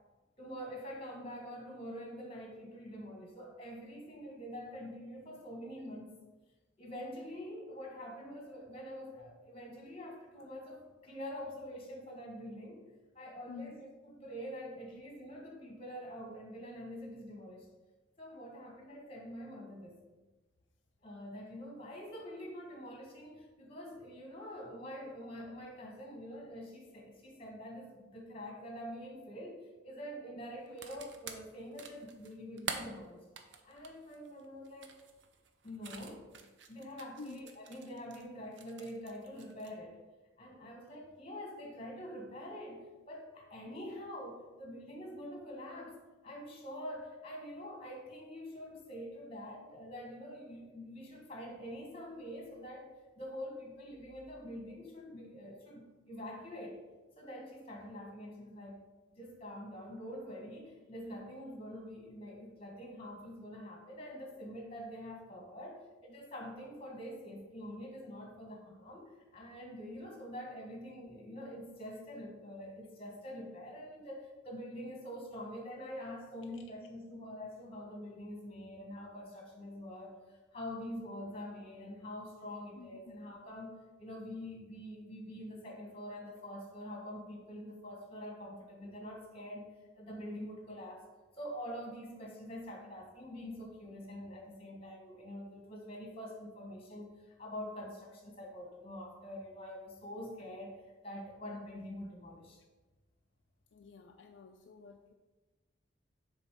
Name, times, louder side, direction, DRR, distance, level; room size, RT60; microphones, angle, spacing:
voice 1, 0.4-6.1 6.8-12.8 13.1-17.7 18.2-19.9 21.0-33.2 33.6-34.9 35.6-36.2 36.7-40.0 40.4-46.0 46.2-52.9 53.1-56.8 57.1-58.8 59.1-89.6 90.0-91.1 91.3-97.1 97.4-100.7 101.0-102.6, equal, 30° left, 0 dB, 1.5 m, -45 dB
sound 1, 30.7-38.3 38.5-39.7, right 6 dB, 65° right, 0.7 m, -46 dB
voice 2, 82.8-83.2 103.7-105.1, left 4 dB, 65° left, 4 dB, 0.4 m, -49 dB
7.3 x 3.6 x 5.0 m, 1.2 s
head